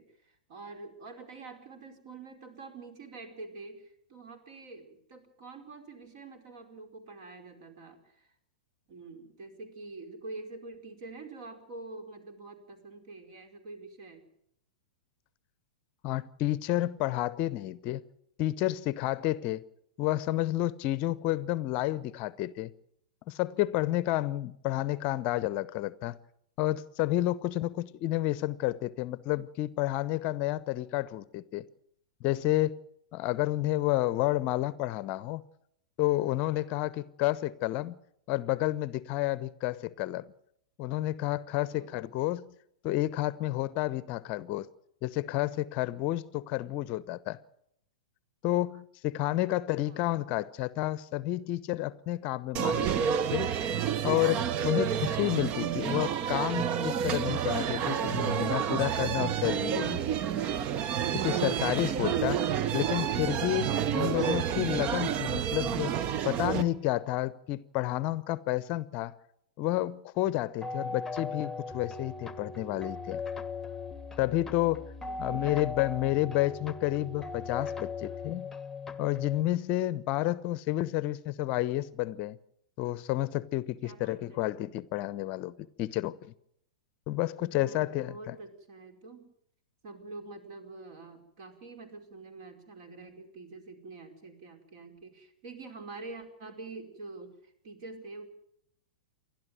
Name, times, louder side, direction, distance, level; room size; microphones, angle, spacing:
voice 1, 0.0-8.3 8.9-14.2 41.6-42.0 49.4-50.0 75.1-75.6 83.8-84.5 87.4-89.3 89.8-98.3, right 3 dB, 50° right, 4.8 m, -46 dB
voice 2, 16.0-18.0 18.4-19.6 20.0-22.7 23.3-26.2 26.6-31.7 32.2-32.8 33.1-35.4 36.0-38.0 38.3-40.3 40.8-42.5 42.8-44.7 45.0-47.4 48.4-53.5 54.0-60.1 61.1-65.9 66.2-69.1 69.6-73.2 74.2-74.8 75.2-78.5 79.0-82.4 82.8-86.3 87.1-88.4, left 15 dB, 35° left, 0.8 m, -30 dB
sound 1, 52.5-66.6, right 8 dB, 35° right, 0.9 m, -29 dB
sound 2, 70.6-79.4, left 4 dB, 10° left, 1.3 m, -39 dB
29.0 x 12.0 x 9.2 m
figure-of-eight pair, 100°, 4 cm